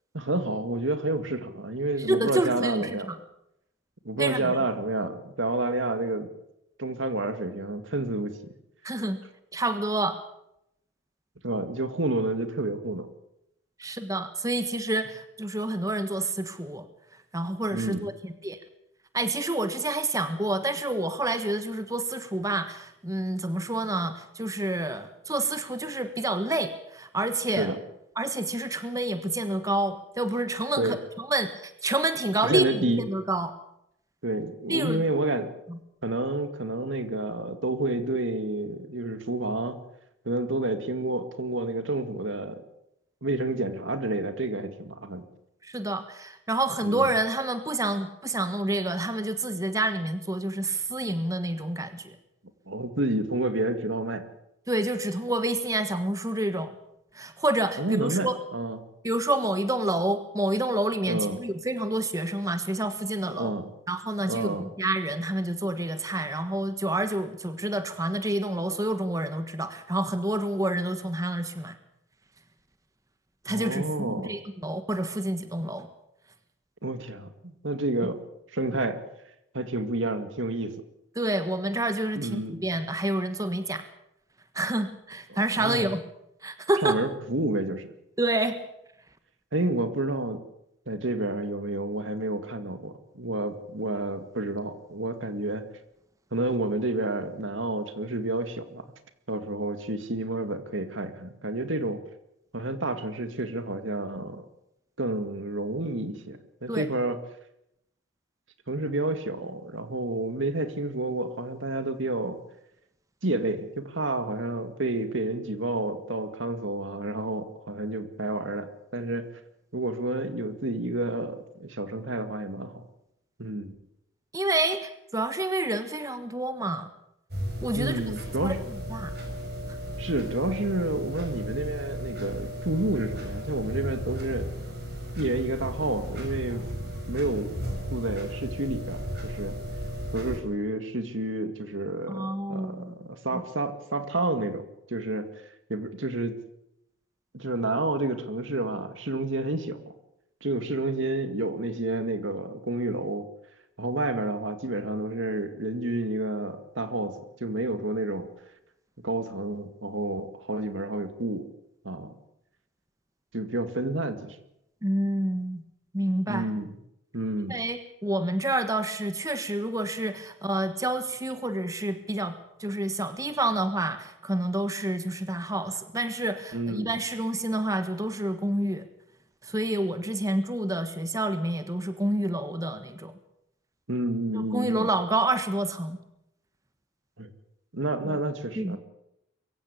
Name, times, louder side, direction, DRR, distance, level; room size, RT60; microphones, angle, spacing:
voice 1, 0.1-3.1 4.0-6.3 6.8-8.5 11.4-13.1 17.7-18.1 27.5-27.8 30.8-31.0 32.4-33.0 34.2-35.5 36.0-39.8 40.3-42.6 43.2-45.2 46.8-47.1 52.7-54.3 57.8-58.8 61.1-61.4 63.3-63.7 64.2-64.6 73.5-74.3 76.8-78.2 78.5-79.0 79.5-80.7 82.2-82.6 85.3-85.9 86.8-87.9 89.5-90.4 90.9-95.7 96.3-98.8 99.3-102.0 102.5-104.5 105.0-107.2 108.7-112.4 113.2-119.3 119.7-122.8 123.4-123.7 127.7-128.6 130.0-134.5 135.1-136.7 137.1-137.5 137.9-139.6 140.1-145.3 145.7-146.4 147.3-149.9 150.4-153.3 153.8-158.3 159.0-161.5 161.8-162.2 163.3-164.4 166.3-166.7 167.1-167.6 176.5-176.9 183.9-184.9 187.2-187.3 187.7-188.8, right 2 dB, 80° right, 10 dB, 2.2 m, -29 dB
voice 2, 2.1-3.1 4.2-4.6 8.8-9.2 9.5-10.2 13.8-16.9 17.3-18.6 19.1-27.7 28.2-33.5 34.7-35.0 35.7-35.8 45.6-52.2 54.7-56.7 57.1-58.4 59.0-63.5 63.9-71.8 73.4-75.9 81.1-83.8 84.5-86.0 86.4-87.0 88.2-88.6 106.7-106.8 124.3-126.9 127.6-128.0 128.4-128.6 128.9-129.1 142.1-143.0 143.3-143.4 164.8-165.6 165.9-166.4 167.5-178.8 179.4-183.1 184.3-186.0 188.0-188.2 188.6-188.8, right 1 dB, 15° right, 10 dB, 1.4 m, -28 dB
sound 1, 127.3-140.4, equal, 50° right, 6.5 m, -35 dB
23.0 x 15.5 x 8.4 m, 0.79 s
head